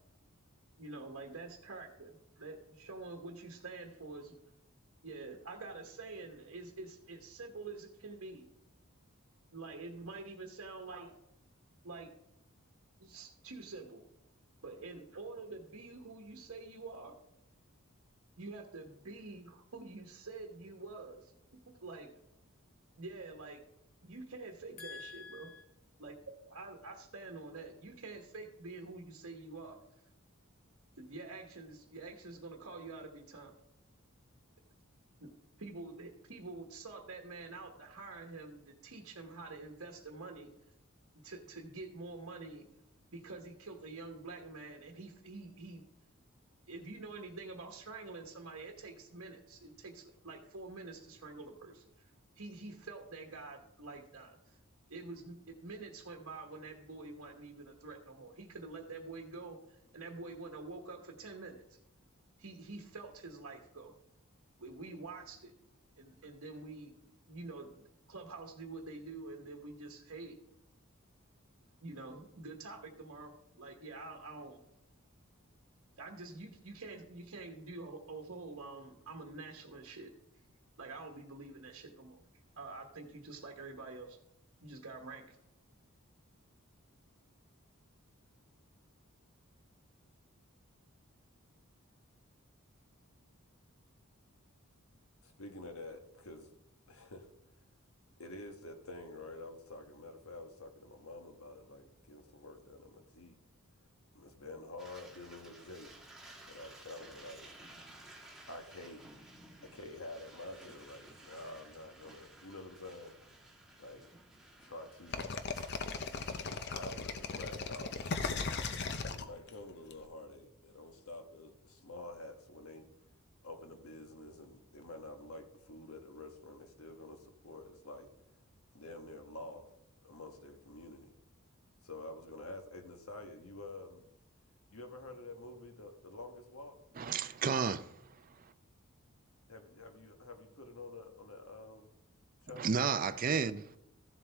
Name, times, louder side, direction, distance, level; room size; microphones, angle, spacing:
voice 1, 0.8-4.4 5.0-8.5 9.5-11.2 11.8-12.1 13.0-14.0 14.6-17.1 18.4-21.3 21.8-22.1 23.0-23.6 24.0-25.5 26.0-26.2 26.4-29.8 31.0-33.5 35.2-35.3 35.6-40.5 41.2-42.7 43.1-45.8 46.7-51.8 52.4-54.6 54.9-61.6 62.4-64.0 64.6-65.5 66.0-66.9 67.3-70.4 71.8-74.6 76.0-80.1 80.8-82.2 82.6-84.2 84.6-85.4, right 3 dB, 70° right, 1.2 m, -47 dB
voice 2, 24.8-25.6 95.2-96.5 96.9-97.3 98.2-103.4 104.1-105.9 106.5-107.5 108.5-109.0 109.6-113.1 113.8-114.1 114.6-115.4 116.4-118.1 119.1-122.9 123.4-128.1 128.7-129.8 130.0-131.1 131.8-134.1 134.7-136.8 139.5-141.9 142.4-142.9, left 2 dB, 80° left, 1.3 m, -48 dB
sound 1, 104.8-117.8, right 1 dB, ahead, 1.5 m, -56 dB
sound 2, 115.1-119.9, left 4 dB, 50° left, 0.7 m, -37 dB
voice 3, 137.0-137.9 142.6-143.8, right 5 dB, 40° right, 0.4 m, -32 dB
14.5 x 7.5 x 3.5 m
head